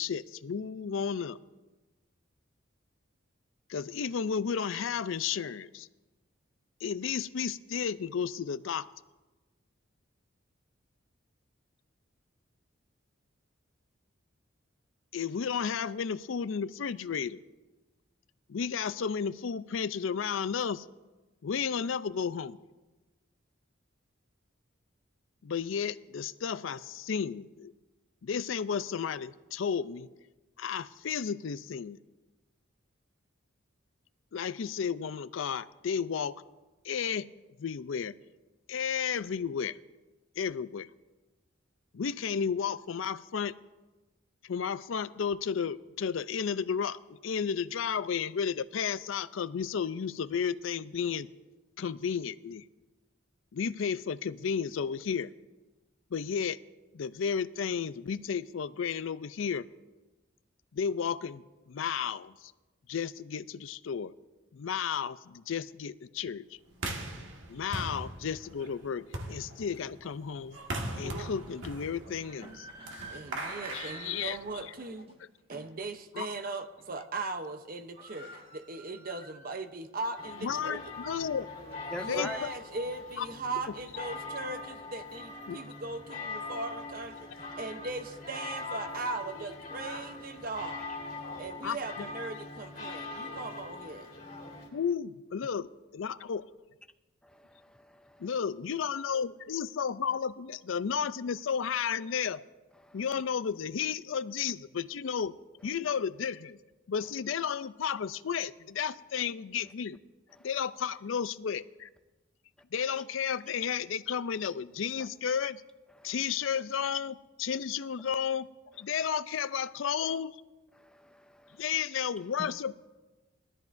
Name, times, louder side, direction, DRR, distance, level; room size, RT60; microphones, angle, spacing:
voice 1, 0.0-1.4 3.7-5.9 6.8-8.9 15.1-17.4 18.5-20.9 21.4-22.6 25.4-27.7 28.2-30.1 30.6-32.0 34.3-36.4 36.8-37.3 37.6-38.1 38.7-39.8 40.4-40.9 41.9-43.5 44.4-51.3 51.8-52.6 53.5-55.3 56.1-56.6 56.9-59.7 60.7-62.5 62.9-64.1 64.5-66.6 67.5-70.6 71.0-72.7 73.7-74.7 76.1-76.3 80.4-81.5 82.1-82.5 83.2-83.3 85.5-85.6 91.2-92.1 94.7-95.7 95.9-96.4 98.2-102.4 102.9-105.3 105.6-106.6 106.9-110.0 110.4-111.9 112.7-115.6 116.0-118.5 118.8-120.4 121.6-122.7, left 7 dB, 75° left, 15 dB, 0.4 m, -33 dB
sound 1, 66.7-74.9, right 1 dB, 70° right, 1.7 m, -40 dB
sound 2, 70.3-70.4 71.0-71.1 72.0-75.8 76.3-76.4 76.8-77.2 77.4-77.5 77.7-79.7 80.1-80.2 80.8-82.1, right 2 dB, 30° right, 1.5 m, -50 dB
voice 2, 73.1-75.1 75.5-80.8 82.0-87.3 87.6-90.9 91.4-94.1, right 3 dB, 45° right, 7 dB, 0.8 m, -39 dB
sound 3, 80.2-94.7, left 3 dB, 45° left, 3.4 m, -42 dB
voice 3, 81.9-82.4 91.3-91.4 94.3-94.5 97.2-97.6 102.8-103.0 110.3-110.5 116.0-116.1 120.8-121.6 122.4-122.5, equal, 5° left, 7 dB, 0.4 m, -42 dB
21.0 x 13.5 x 2.6 m, 1.2 s
head